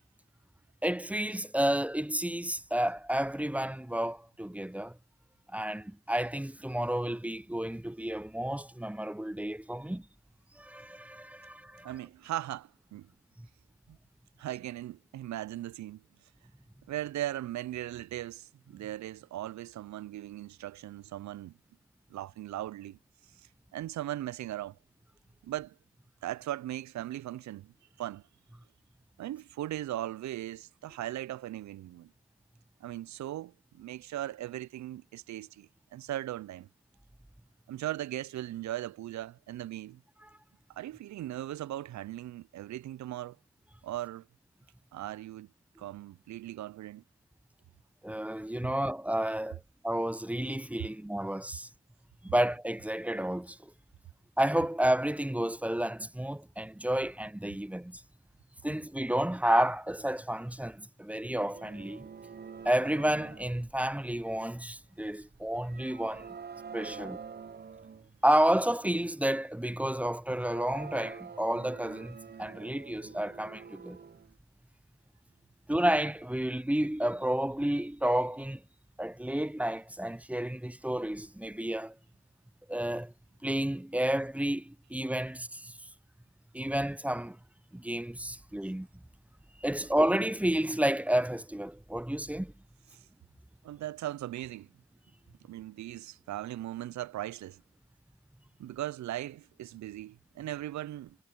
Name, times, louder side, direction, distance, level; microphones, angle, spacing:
voice 1, 0.8-5.0 5.5-10.0 10.6-11.9 48.0-51.7 52.2-53.7 54.4-58.0 58.6-62.1 62.6-66.3 66.7-67.2 68.2-74.0 75.7-78.6 79.0-81.9 82.7-83.1 83.4-85.7 86.5-87.4 87.7-88.9 89.6-92.5, right 1 dB, 5° right, 0.8 m, -31 dB
voice 2, 11.8-13.1 13.9-14.0 14.4-16.0 16.9-21.6 22.1-23.0 23.4-24.8 25.4-25.8 26.2-28.2 29.2-32.1 32.8-36.7 37.7-40.0 40.7-43.4 43.8-44.3 44.9-45.5 45.8-47.0 92.9-93.0 93.6-94.7 95.4-97.6 98.6-101.2, right 14 dB, 60° right, 0.6 m, -38 dB
sound 1, 61.5-64.4 65.1-68.2 70.4-74.4, right 6 dB, 30° right, 1.0 m, -47 dB
hypercardioid pair, 50°, 32 cm